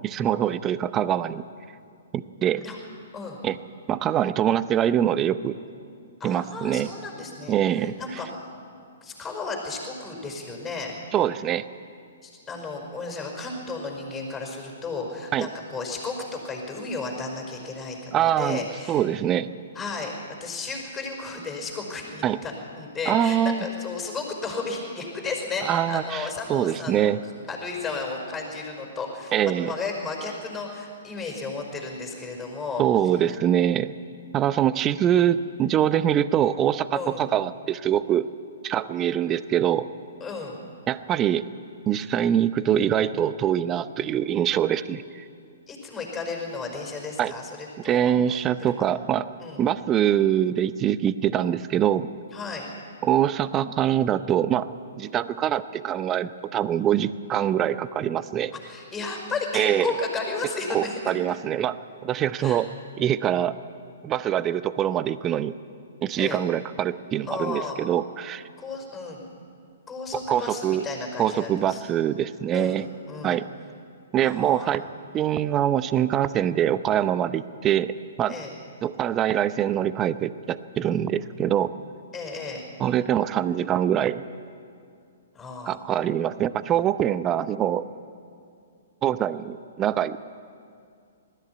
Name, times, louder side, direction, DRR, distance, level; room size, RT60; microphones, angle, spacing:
voice 1, 0.0-1.4 2.1-2.6 3.4-3.6 3.9-5.6 6.2-6.9 7.5-8.0 11.1-11.6 15.3-15.5 18.1-18.6 18.9-19.5 22.2-22.4 23.1-23.6 25.7-27.2 29.3-29.7 32.8-33.9 34.3-38.3 38.6-39.9 40.9-41.4 41.9-45.2 47.2-47.3 47.8-49.3 49.6-52.1 53.0-54.7 54.9-58.5 59.5-59.9 60.7-61.8 62.0-62.7 63.0-63.5 64.0-65.5 66.0-68.4 70.3-70.8 71.2-72.9 73.2-73.5 74.1-74.8 75.1-78.3 78.8-81.7 82.8-84.2 85.7-87.8 89.0-90.2, right 10 dB, 25° right, 15 dB, 0.7 m, -24 dB
voice 2, 6.2-8.5 9.0-10.9 12.2-19.0 19.7-20.1 20.4-27.1 27.5-32.8 36.9-37.2 40.2-40.6 45.7-48.4 48.7-48.9 49.4-49.6 52.3-52.7 58.6-61.1 62.4-62.6 66.2-66.4 67.2-67.8 68.6-69.3 69.9-71.8 72.5-72.8 73.1-73.4 74.2-74.7 78.3-78.5 82.1-82.6 85.3-85.8, left 3 dB, 10° left, 1 dB, 5.2 m, -33 dB
20.0 x 14.5 x 9.5 m, 2.3 s
figure-of-eight pair, 120°, 0 cm